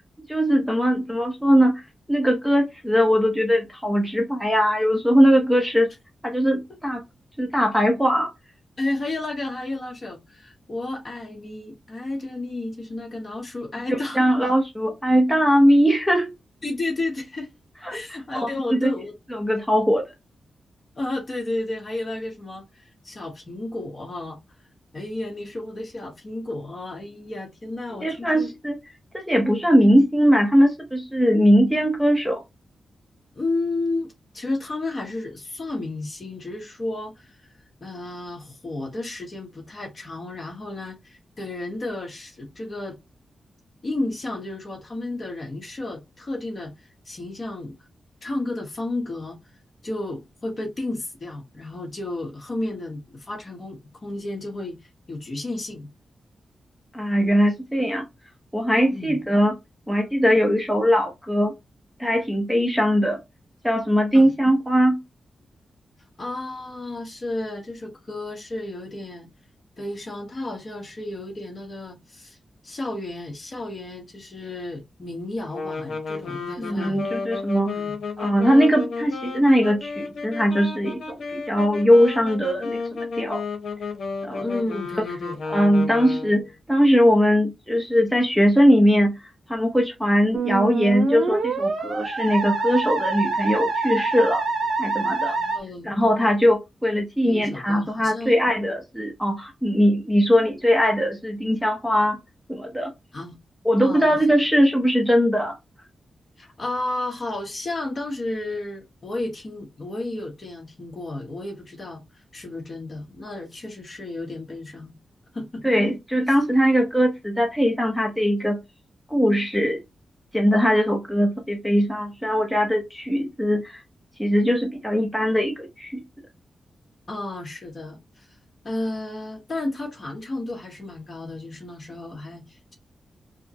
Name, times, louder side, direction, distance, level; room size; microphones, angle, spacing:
voice 1, 0.3-5.9 6.2-7.0 7.4-8.3 14.1-16.3 17.8-17.9 18.3-18.9 19.3-20.0 28.0-28.8 29.1-32.4 56.9-58.0 58.5-59.6 59.9-61.5 62.0-63.2 63.6-65.0 76.6-77.7 78.2-83.4 84.2-84.5 85.5-86.4 86.7-89.2 89.5-94.4 94.8-95.4 95.8-102.2 102.5-102.9 103.6-105.5 115.6-118.6 119.1-119.8 120.3-123.8 124.2-126.0, equal, ahead, 0.7 m, -20 dB
voice 2, 8.8-14.3 16.6-17.5 17.9-19.2 21.0-24.4 24.9-28.5 33.3-37.5 37.8-43.0 43.8-46.7 47.0-47.7 48.2-49.4 49.8-54.8 55.1-55.9 58.9-59.2 64.1-64.3 66.2-69.3 69.8-72.4 72.6-77.0 77.7-78.0 84.4-85.4 95.3-96.0 97.2-98.3 103.1-103.4 103.8-104.2 104.4-104.5 106.4-114.9 115.3-115.6 127.1-128.3 128.6-132.7, left 2 dB, 30° left, 1.1 m, -32 dB
sound 1, 75.5-86.5, left 4 dB, 80° left, 0.8 m, -32 dB
Musical instrument, 90.3-95.6, right 4 dB, 55° right, 0.9 m, -25 dB
4.9 x 2.1 x 2.8 m
wide cardioid pair, 170°, 0 cm